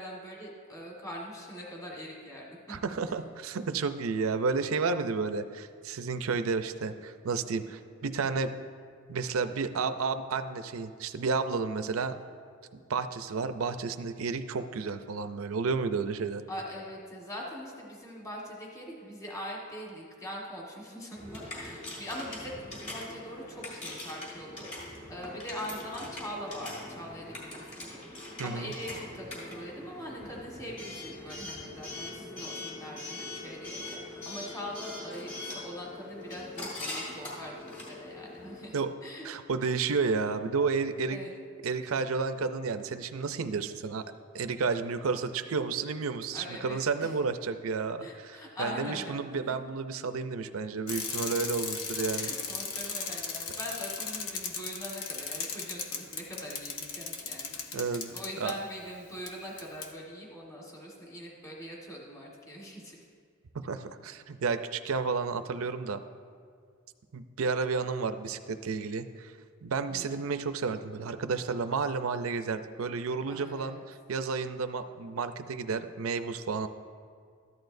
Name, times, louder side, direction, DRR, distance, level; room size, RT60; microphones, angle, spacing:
voice 1, 0.0-2.8 16.5-38.7 39.0-39.3 41.1-41.3 46.3-47.1 48.0-49.6 51.3-51.5 52.1-63.0 69.9-70.1 73.3-73.8, equal, 15° left, -3 dB, 1.5 m, -42 dB
voice 2, 2.7-8.6 9.1-12.2 12.7-16.4 28.4-28.7 38.7-38.9 39.2-41.2 41.6-44.0 44.3-52.3 57.7-58.5 63.5-66.0 67.1-69.3 69.6-76.7, right 4 dB, 75° right, 10 dB, 0.5 m, -31 dB
Coin (dropping) / Alarm, 21.2-38.6, left 2 dB, 35° left, 2.9 m, -42 dB
Bicycle, 50.9-58.5 59.3-59.4 59.6-59.9, left 5 dB, 85° left, 0.9 m, -37 dB
13.5 x 11.0 x 2.6 m, 2.1 s
head